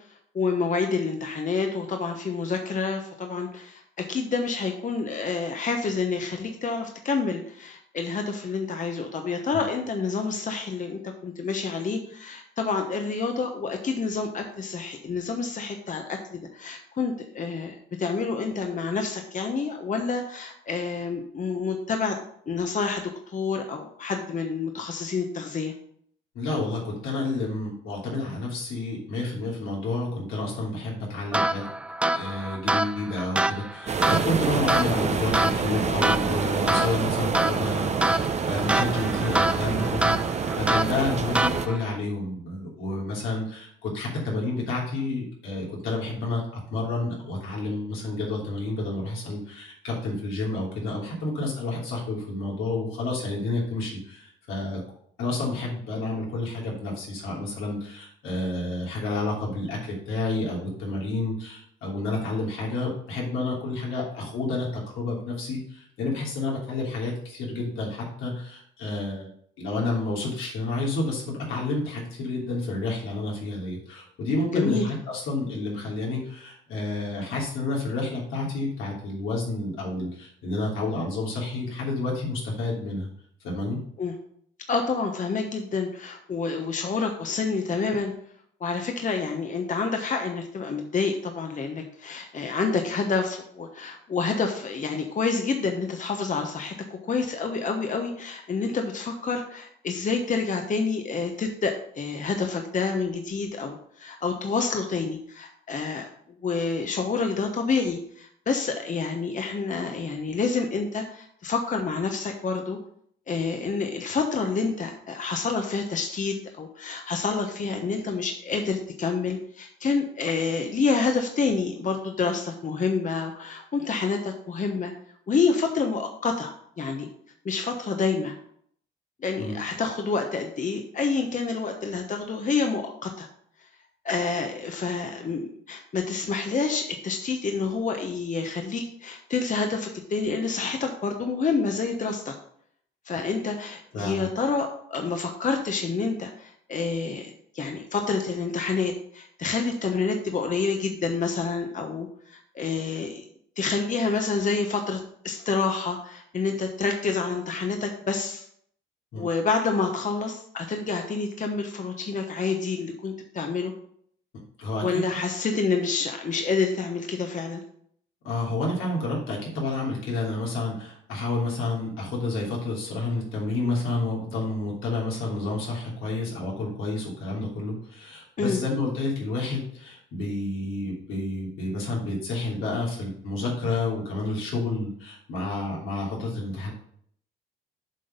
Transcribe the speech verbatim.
ومواعيد الامتحانات وطبعًا في مذاكرة، فطبعًا أكيد ده مش هيكون آآ حافز إن يخلّيك تعرف تكمّل الهدف اللي أنت عايزه. طَب يا ترى أنت النظام الصحّي اللي أنت كنت ماشي عليه طبعًا الرياضة وأكيد نظام أكل صحّي، النظام الصحّي بتاع الأكل ده كنت آآ بتعمله أنت مع نَفْسك يعني والّا آآ م مُتّبع نصايح دكتور أو حد من متخصصين التغذية؟ لا والله كنت أنا اللي م مُعتمد على نفسي مية في المية في الموضوع، كنت أنا أصلًا باحب أتعلّم حاجات آآ جديدة وكده، فكنت بقى باعمل الموضوع ده كتير أو أصوّر مثلًا على آآ مكان الجيم اللي إحنا رايحينه، فكان ده شغلي الكلّي عليهم، ومثلًا كنت حتى التمارين بتاعتي آآ كنت أنا باحب أنا أتمرّن وأتعلّم مثلًا جدول تمارين بدل ما أروح أسأل كابتن في الجيم أو كده، أو حتى ممكن أسأل واحد صاحبي في الموضوع وخلاص يعني الدنيا بتمشي، فك أنا أصلًا باحب أنا أعمل كل حاجة بنفسي، سواء مثلًا آآ حاجة ليها علاقة بالأكل بتاعي أو التمارين أو إن أنا أتعلّم حاجة، باحب أنا كل حاجة أخوض أنا التجربة بنفسي، لإني باحس إن أنا باتعلّم حاجات كتير جدًا حتى آآ لو أنا ما وصلتش للي أنا عايزه، بس بابقى اتعلّمت حاجات كتير جدًا في الرحلة اللي أنا فيها ديّة، ودي ممكن من جميل. الحاجات أصلًا اللي مخلّياني آآ حاسس إن أنا في الرحلة بتاعتي بتاعة الوزن أو ال إن أنا أتعوّد على نظام صحّي لحد دلوقتي مستفاد منها، فاهماني؟ إمم. آه طبعًا فاهماك جدًا، و وشعورك واصلني تمامًا، وعلى فكرة يعني أنت عندك حق إنك تبقى متضايق طبعًا لإنك آآ عندك هدف و وهدف يعني كويس جدًا إن أنت تحافظ على صحتك، وكويس أوي، أوي، أوي إن أنت بتفكّر إزاي ترجع تاني آآ تبدأ آآ هدفك ده من جديد أو أو تواصله تاني، آآ وشعورك ده طبيعي، بس يعني إحنا يعني لازم أنت تفكّر مع نَفْسك برضه آآ إن الفترة اللي أنت حصل لك فيها تشتيت أو حصل لك فيها إن أنت مش قادر تكمّل، كان آآ ليها هدف تاني برضه دراستك مهمة وامتحاناتك مهمة، وهي فترة مؤقتة، يعني مش فترة دايمة، يعني إمم. هتاخد وقت قد إيه، أيًا كان الوقت اللي هتاخده هي مؤقتة. آآ ف م ما تسمحلهاش التشتيت إن هو يخلّيك تنسى هدفك التاني، لإن صحتك برضه مهمة زي دراستك. فأنت يا فعلًا. ترى ما فكّرتش إن أنت آآ يعني فترة الامتحانات تخلّي التمرينات تبقى قليلة جدًا مثلًا أو آآ تخلّيها مثلًا زي فترة استراحة، إن أنت تركّز على امتحاناتك بس، إمم. وبعد ما هتخلّص هترجع تاني تكمّل في روتينك عادي اللي كنت بتعمله، هو أكيد والّا حسّيت إن مش مش قادر تعمل كده فعلًا؟ آه، هو أنا فعلًا جرّبت أكيد طبعًا أعمل كده، إن أنا مثلًا أحاول مثلًا آخُدها زي فترة استراحة من التمرين مثلًا وأفضل متّبع مثلًا نظام صحّي كويس أو آكُل كويس والكلام ده كُلّه، بس إمم، زي ما قُلت لِك الواحد بي بي بي مثلًا بيتسحل بقى في المذاكرة وكمان الشغل مع مع فترة الامتحانات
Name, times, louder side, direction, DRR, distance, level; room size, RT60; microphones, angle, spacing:
voice 1, 0.3-22.2 22.5-25.7 74.5-74.8 84.0-84.1 84.7-88.1 88.6-106.1 106.4-112.8 113.3-124.9 125.3-127.1 127.4-128.3 129.2-133.3 134.0-142.3 143.1-153.2 153.6-158.4 159.2-163.7 164.8-167.6 178.4-178.6, left 4 dB, 40° left, 4 dB, 1.1 m, -28 dB
voice 2, 26.3-31.7 32.1-54.8 55.2-69.3 69.6-83.1 83.4-83.8 129.4-129.6 143.9-144.3 159.1-159.3 164.6-165.0 168.2-186.7, left 2 dB, 90° left, -4 dB, 3.1 m, -30 dB
sound 1, 31.3-42.0, right 1 dB, 5° right, 0.4 m, -27 dB
sound 2, 33.9-41.7, right 5 dB, 35° right, 0.7 m, -27 dB
7.5 x 3.9 x 6.7 m, 0.64 s
cardioid pair, 90°, 20 cm